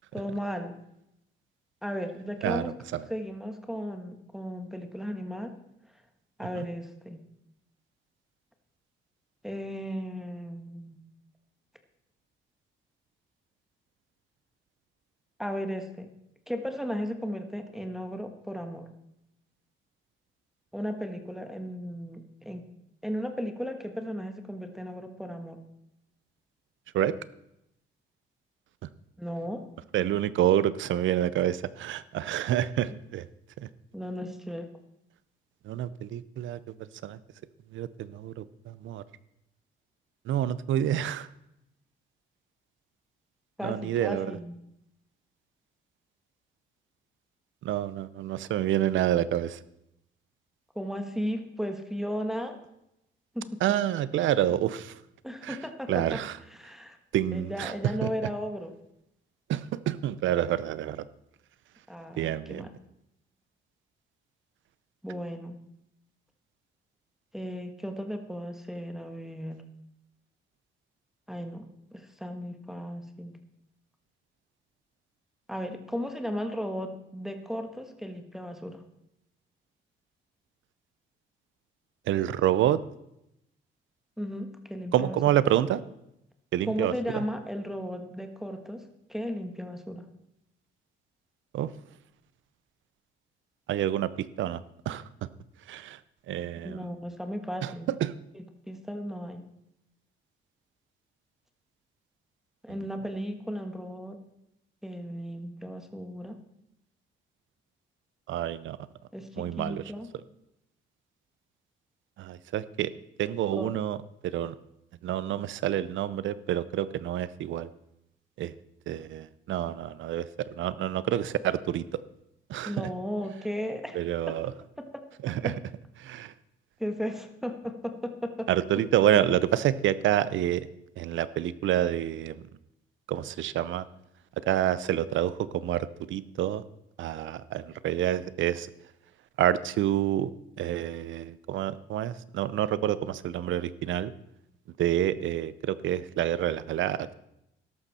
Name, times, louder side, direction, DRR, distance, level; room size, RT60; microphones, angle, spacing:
voice 1, 0.1-0.7 1.8-2.7 3.1-5.5 6.4-7.2 9.4-11.0 15.4-16.1 16.5-18.8 20.7-22.7 23.0-25.6 29.2-29.7 33.9-34.7 43.6-44.5 50.7-52.6 53.3-53.6 55.2-56.2 56.5-57.0 57.3-58.7 61.9-62.7 65.0-65.6 67.3-69.6 71.3-73.4 75.5-78.8 84.2-85.2 86.6-88.8 89.1-90.1 96.6-97.9 98.3-99.4 102.6-104.2 104.8-106.4 109.1-110.1 113.5-113.7 122.6-124.0 124.3-124.4 125.4-125.5 126.8-128.5, equal, ahead, 5 dB, 1.5 m, -35 dB
voice 2, 2.4-3.0 6.6-6.7 26.9-27.1 28.8-28.9 29.9-33.3 33.6-33.7 35.7-36.6 37.0-37.2 37.7-39.0 40.3-41.3 43.6-44.4 47.6-49.6 53.6-54.9 55.4-55.6 55.9-56.4 57.1-57.7 58.0-58.1 59.5-61.0 62.2-62.6 82.1-82.8 84.9-85.8 86.5-87.2 91.5-91.7 93.7-94.6 94.9-95.0 95.7-96.0 96.3-96.9 97.6-97.7 98.0-98.1 108.3-108.8 109.4-109.8 112.2-112.9 113.2-114.0 114.2-114.6 115.0-117.7 118.4-118.5 118.9-120.3 120.6-121.8 122.5-122.9 123.9-124.5 125.2-125.5 126.0-126.3 128.5-130.7 131.0-132.4 133.1-133.8 134.5-136.6 137.0-138.7 139.4-140.3 140.6-144.1 144.8-147.1, right 11 dB, 75° right, 17 dB, 0.7 m, -28 dB
13.5 x 11.5 x 4.3 m, 0.82 s
cardioid pair, 90°, 20 cm